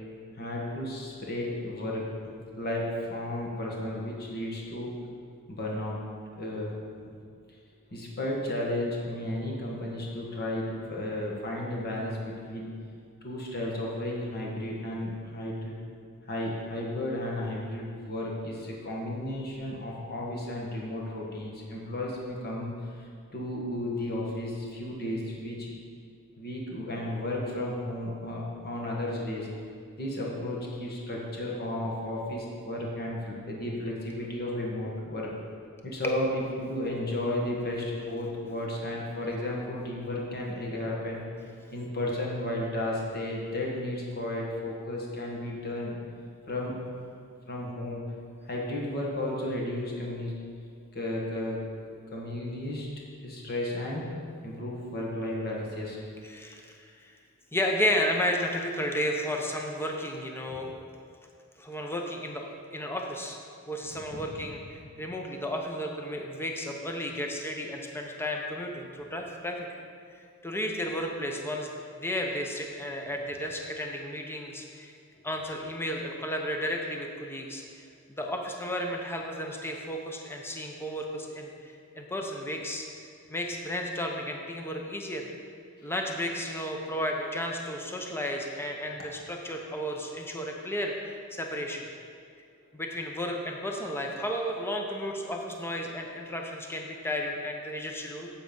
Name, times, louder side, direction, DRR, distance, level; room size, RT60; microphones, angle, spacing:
voice 1, 0.3-4.9 5.5-6.0 6.3-6.7 7.9-12.7 13.2-15.7 16.2-23.1 23.3-25.7 26.4-29.5 30.0-35.3 35.8-41.2 41.7-46.0 46.5-46.8 47.5-48.0 48.4-50.3 50.9-52.9 53.2-54.0 54.4-56.0 60.5-60.6 64.0-64.2 85.8-85.9, left 1 dB, 45° left, -3 dB, 1.6 m, -33 dB
voice 2, 56.3-57.1 57.5-60.8 61.6-63.4 63.7-69.7 70.4-71.7 72.0-74.9 75.2-77.8 78.1-82.8 83.3-85.3 85.8-90.9 91.3-91.9 92.7-98.3, equal, 10° left, 1 dB, 0.7 m, -33 dB
7.6 x 7.4 x 5.3 m, 2.2 s
head